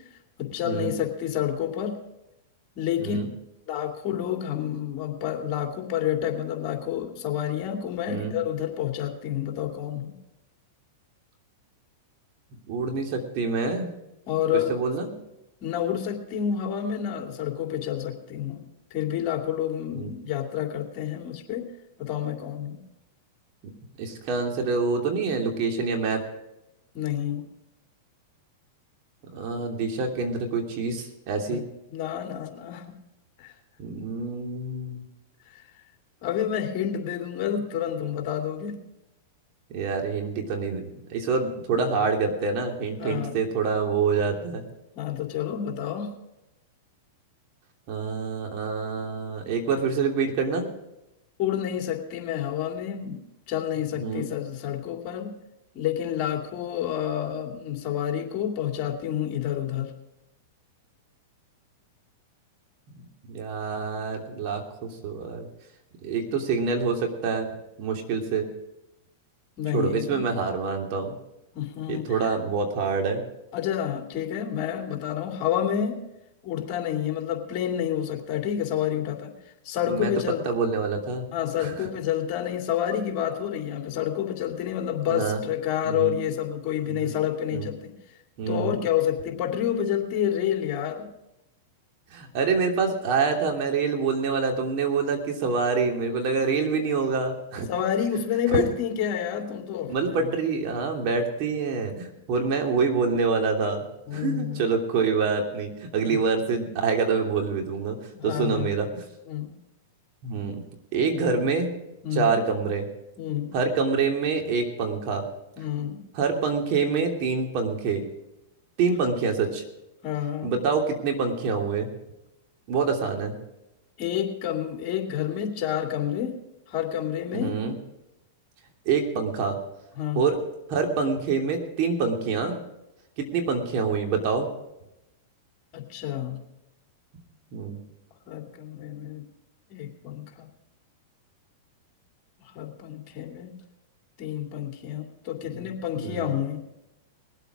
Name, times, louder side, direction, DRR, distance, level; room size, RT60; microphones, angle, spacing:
voice 1, 0.4-2.0 2.8-3.2 3.7-10.1 14.3-14.8 15.6-18.6 18.9-21.7 22.0-22.8 26.9-27.4 31.5-31.6 31.9-33.0 33.4-33.5 35.5-35.6 36.2-38.8 43.0-43.4 45.0-46.1 51.4-53.2 53.5-55.3 55.7-59.9 69.6-70.3 71.5-72.2 73.5-76.0 76.4-79.3 79.6-80.4 81.3-87.9 88.5-91.1 97.7-100.3 104.1-104.6 106.1-106.2 108.1-108.7 109.3-109.5 112.0-112.4 113.2-113.5 115.6-116.0 119.0-119.1 120.0-120.5 124.0-126.3 126.7-127.5 130.0-130.2 135.7-136.4 138.3-139.2 139.7-140.5 142.4-143.5 144.2-146.6, left 10 dB, 45° left, 3 dB, 2.5 m, -29 dB
voice 2, 12.7-13.9 14.7-15.1 19.9-20.1 23.6-26.2 29.3-31.6 33.8-35.0 39.7-40.8 41.1-44.6 47.9-50.6 53.9-54.3 63.3-65.5 66.0-67.5 67.8-68.5 69.7-71.1 71.9-73.2 79.8-80.1 80.4-81.3 81.6-81.7 85.1-85.4 85.8-86.1 86.9-87.1 87.5-87.7 88.4-88.8 92.1-97.7 98.5-98.6 99.9-103.8 104.1-108.0 108.2-109.0 110.2-110.6 110.9-111.7 112.1-112.9 113.5-115.2 116.1-118.0 118.8-119.6 120.4-121.9 122.7-123.3 127.3-127.7 128.8-129.6 130.1-130.3 130.7-132.6 133.2-134.5 137.5-137.8 145.5-145.6 145.9-146.3, right 5 dB, 50° right, 2 dB, 3.0 m, -26 dB
21.0 x 8.2 x 4.9 m, 0.90 s
hypercardioid pair, 120°, 0 cm